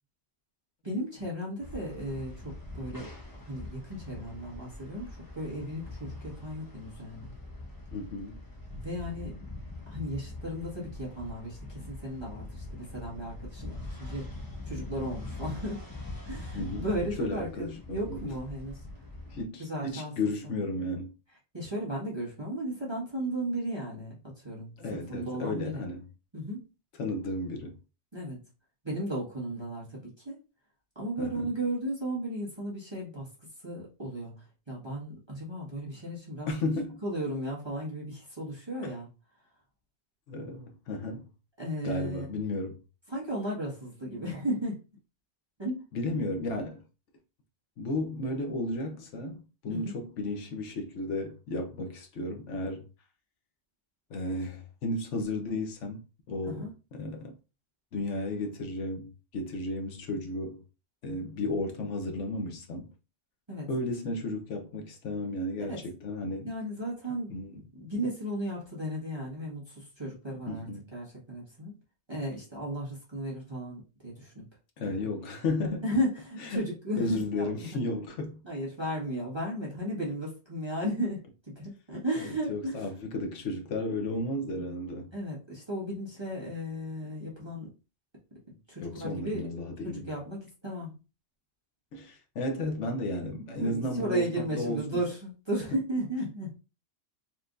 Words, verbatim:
Benim çevremde de e, çok böyle hani yakın çevremden bahsediyorum. Çok böyle evlenip çocuk yapan yok henüz yani. Hı hı. Ve yani hani yaşıtlarımda tabii ki yapanlar var. İşte kesin senin de vardır işte. Mesela bir arkadaşın ikinci çocukları olmuş falan. Hı hı. Böyle çok Şöyle arkadaş arkadaşım yok yok. mu henüz? Hiç Güzel, hiç şanslısın. görüşmüyorum yani. Ya şöyle ben de görüşmüyorum ama liseden tanıdığım biri yani atıyorum. Evet Sınıfımda evet olan öyle biri. hani Hı hı. tanıdığım biri. Evet. Benim de o konumdalar tabii ki. Ama Hı böyle hı. onu gördüğün zaman böyle insana bir şey baskısı oluyor. Ya ben acaba böyle bir şeyler için biraz geç mi kalıyorum ya falan gibi bir his oluşuyor ya. Ee, hı hı. Galiba Ee, bilmiyorum. sanki onlar biraz hızlı gibi. Bilemiyorum yani bu böyle olacaksa Hı bunu hı. çok bilinçli bir şekilde yapmak istiyorum. Eğer e, henüz hazır değilsem o Aha. e, dünyaya getireceğim getireceğimiz çocuğu e, bir ortam hazırlamamışsam Evet. öylesine çocuk yapmak istemem yani Evet. gerçekten hani Yani zaten hmm, bir nesil onu yaptı denedi yani ve mutsuz çocukları var hı hı. artık gerçekten hepsinin. Ee, işte Allah rızkını verir falan diye düşünüp. E, yok. Çocuk Özür dilerim. yapma. Yok. Hayır vermiyor. Vermedi. Hani benim rızkım yani gibi. Evet, yoksa Afrika'daki çocuklar öyle olmaz herhalde. Evet işte o bilinçle e, yapılan Yoksa çocuklar onların gibi Allah'ı değil çocuk mi? yapmak istemem. Evet evet ben de yani en Dur, hiç azından bu oraya girme ortamda şimdi. olsun. Dur. Dur.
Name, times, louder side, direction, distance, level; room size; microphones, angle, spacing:
voice 1, 0.8-3.1 3.4-7.3 8.8-9.4 9.9-13.7 14.0-14.3 14.6-15.8 16.2-18.8 19.6-20.1 20.4-20.5 21.5-25.8 26.3-26.7 28.1-28.4 28.8-30.4 30.9-36.5 37.0-39.1 41.6-42.3 43.1-44.8 45.6-45.9 49.7-49.9 56.4-56.7 63.5-63.7 65.6-65.8 66.5-67.3 67.7-71.8 72.1-74.5 74.8-75.1 75.8-77.7 78.4-82.9 84.5-84.8 85.1-87.7 88.5-89.5 89.8-90.9 93.5-96.6, equal, 20° right, 1.5 m, -35 dB
sound 1, 1.6-19.4, left 2 dB, 20° left, 0.9 m, -43 dB
voice 2, 7.9-8.4 16.5-16.9 17.2-18.3 19.3-21.1 24.8-26.0 27.0-27.8 31.2-31.3 36.5-37.0 40.3-41.3 41.8-42.7 45.9-46.8 47.8-52.8 54.1-56.0 56.3-57.3 57.9-60.6 61.0-62.9 63.7-66.5 67.3-67.5 70.5-70.9 74.8-75.9 76.4-76.6 77.0-78.4 82.2-85.1 88.8-90.1 91.9-95.0, left 2 dB, 85° left, 1.2 m, -33 dB
4.4 x 3.4 x 2.6 m
omnidirectional pair, 1.2 m